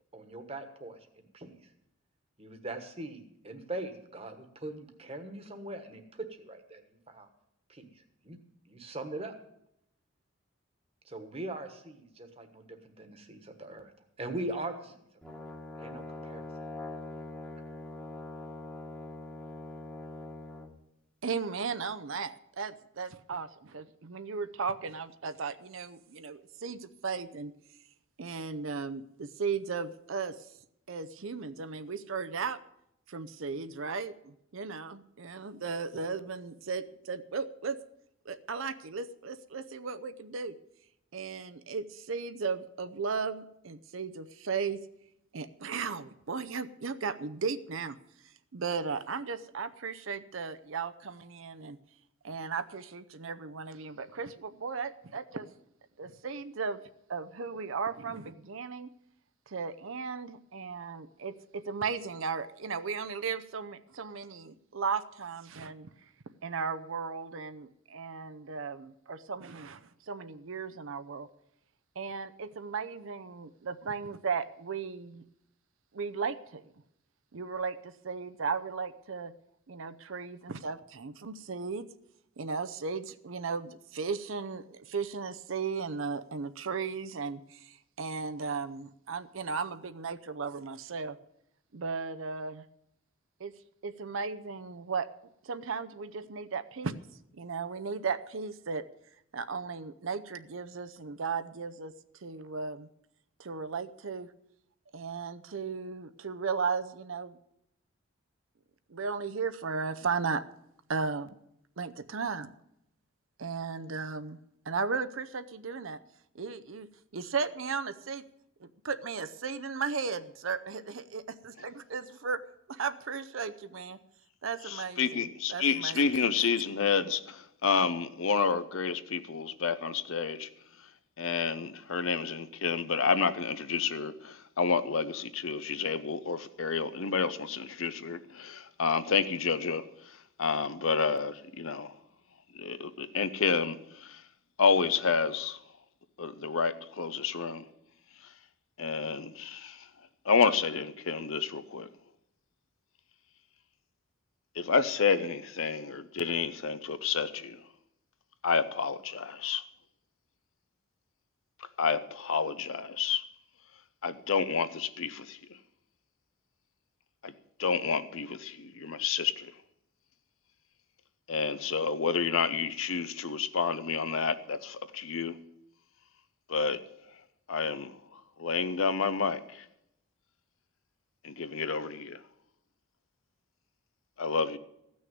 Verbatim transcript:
on your back porch in peace. You was that seed in faith. God was putting, carrying you somewhere, and He put you right there. You found peace. You, you summed it up. So we are seeds, just like no different than the seeds of the earth. And we are the seeds of the earth. Ain't no comparison. Amen on that. That's that's awesome. Because when you were talking, I, was, I thought, you know, you know, seeds of faith and and um, the seeds of us as humans. I mean, we started out from seeds, right? You know, you know, the, the husband said said, well, let's. I like you. Let's let's let's see what we can do. And it's seeds of, of love and seeds of faith. And wow, boy, y'all, y'all got me deep now. But uh, I'm just, I appreciate the y'all coming in, and and I appreciate each and every one of you. But Christopher, boy, that, that just, the seeds of, of who we are from beginning to end, and it's it's amazing. Our, you know, we only live so many, so many lifetimes in in our world, and and um, or so many so many years in our world, and it's amazing the things that we relate to. You relate to seeds. I relate to, you know, trees and stuff came from seeds. You know, seeds. You know, fish and fish in the sea and the and the trees, and and um, I, you know, I'm a big nature lover myself, but uh, it's it's amazing what. Sometimes we just need that peace, you know, we need that peace that not only nature gives us and God gives us to um, to relate to, and to to realize, you know, we're only here for a finite uh, length of time, and um, and I really appreciate you doing that. You you you set me on a seat. Put me a seed in my head, sir. Christopher, I appreciate you, man. That's amazing. Speaking, That's speak, amazing. Speaking of seeds and heads, um, one of our greatest people is back on stage, and her name is in Kim, but I'm not going to introduce her. I want Legacy too, if she's able, or if Ariel, anybody else wants to introduce her. Um, thank you, JoJo. Um, but, uh, you know, and Kim always has the right to close this room. And I want to say to Kim this real quick. If I said anything or did anything to upset you, I apologize. I apologize. I don't want this beef with you. I don't want beef with you. You're my sister. And so whether or not you choose to respond to me on that, that's up to you. But I am laying down my mic and giving it over to you. I love you.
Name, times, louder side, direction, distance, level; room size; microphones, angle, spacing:
voice 1, 0.1-1.0 1.3-1.6 2.4-7.3 7.7-8.4 8.7-9.3 11.0-13.9 14.2-14.9 15.4-15.5 15.8-16.4, right 2 dB, 30° right, 1.3 m, -41 dB
Brass instrument, 15.2-20.7, left 2 dB, 5° left, 1.2 m, -43 dB
voice 2, 21.2-27.5 28.2-30.4 30.9-32.6 33.1-37.8 38.2-40.5 41.1-44.8 45.3-48.0 48.5-51.8 52.2-55.5 56.0-56.8 57.1-58.9 59.5-65.9 66.4-71.3 72.0-75.2 75.9-76.6 77.3-79.3 79.7-81.9 82.4-91.2 91.7-92.6 93.4-93.5 93.8-95.1 95.4-97.0 97.3-98.8 99.3-101.9 102.2-102.9 103.4-104.3 104.9-107.4 108.9-110.4 110.9-111.4 111.8-112.5 113.4-114.4 114.7-116.0 116.3-118.2 118.6-122.4 122.7-124.0 124.4-126.0, right 5 dB, 70° right, 0.7 m, -36 dB
voice 3, 124.7-130.5 131.2-141.9 142.6-144.2 144.6-145.6 146.2-147.7 148.8-149.9 150.2-151.9 154.6-157.6 158.4-159.6 161.8-163.2 164.0-165.4 167.2-167.3 167.6-169.5 171.3-175.4 176.5-176.8 177.5-179.6 181.2-182.2 184.2-184.6, left 5 dB, 75° left, 0.7 m, -29 dB
15.0 x 6.4 x 9.2 m
head